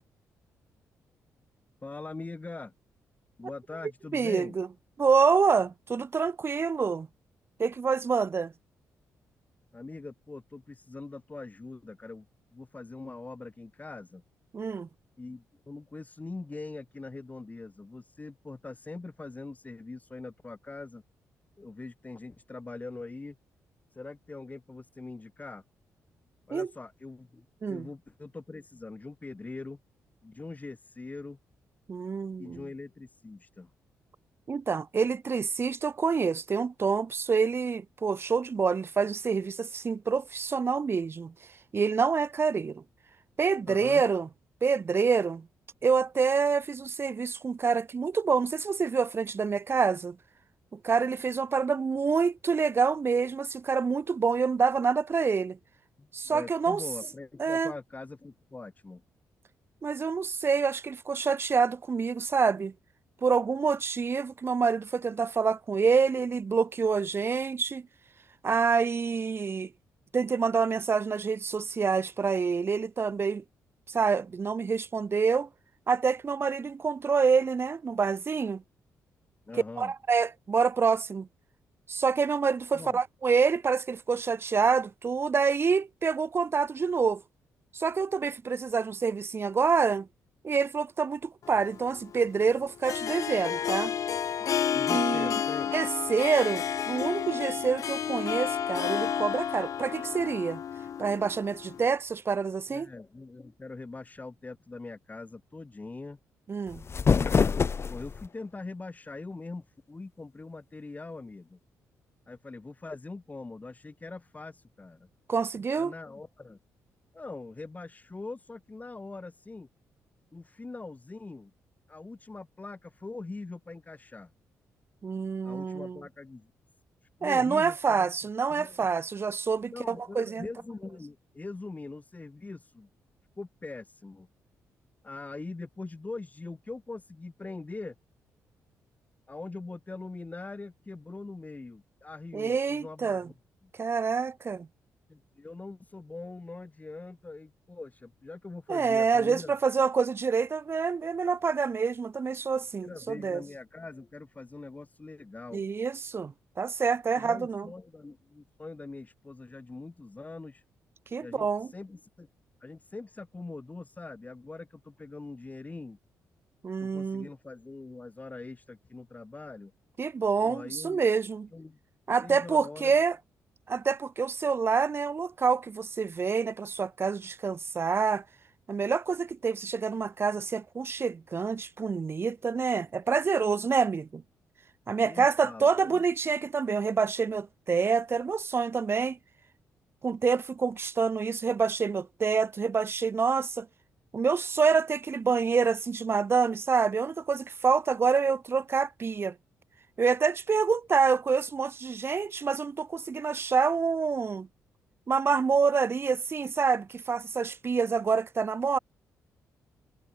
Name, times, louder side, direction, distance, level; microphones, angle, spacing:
voice 1, 1.8-2.7 3.4-4.6 9.7-12.3 12.5-14.2 15.2-21.0 21.6-23.4 23.9-25.6 26.5-29.8 30.2-31.4 32.4-33.7 43.7-44.0 56.0-59.0 79.5-79.9 82.7-83.0 94.4-95.7 101.7-101.9 102.7-106.2 107.6-111.6 112.3-115.1 115.7-116.6 117.1-119.7 120.3-121.5 121.9-124.3 125.4-126.5 127.2-128.1 128.5-128.9 129.7-132.9 133.4-134.3 135.0-138.0 139.3-143.3 143.6-143.7 145.1-149.6 152.8-155.7 157.1-160.6 161.2-162.3 162.6-166.0 166.8-169.7 170.4-171.0 171.5-171.8 172.2-173.0 185.0-186.0, left 3 dB, 25° left, 2.5 m, -42 dB
voice 2, 4.1-4.7 5.0-7.1 7.6-8.5 14.5-14.9 26.5-26.7 27.6-27.9 31.9-32.6 34.5-41.3 41.7-42.8 43.4-44.3 44.6-45.5 45.8-50.2 50.7-55.6 56.1-56.8 57.4-57.7 59.8-62.7 63.2-67.8 68.4-69.7 70.1-73.4 73.9-75.5 75.9-78.6 79.8-81.3 81.9-87.2 87.7-90.1 90.4-94.0 94.9-95.4 95.7-100.6 101.0-102.9 106.5-106.8 115.3-115.9 125.0-126.0 127.2-130.4 142.3-143.3 143.8-144.7 148.7-153.4 155.5-157.7 161.1-161.7 166.6-167.3 170.0-171.5 172.1-173.2 173.7-178.2 178.7-184.2 184.9-189.2 190.0-193.7 194.1-199.3 200.0-204.5 205.1-208.8, right 5 dB, 40° right, 0.8 m, -27 dB
Harp, 91.5-101.9, left 8 dB, 60° left, 0.7 m, -31 dB
sound 1, 106.7-108.3, left 5 dB, 40° left, 1.7 m, -25 dB
cardioid pair, 70°, 6 cm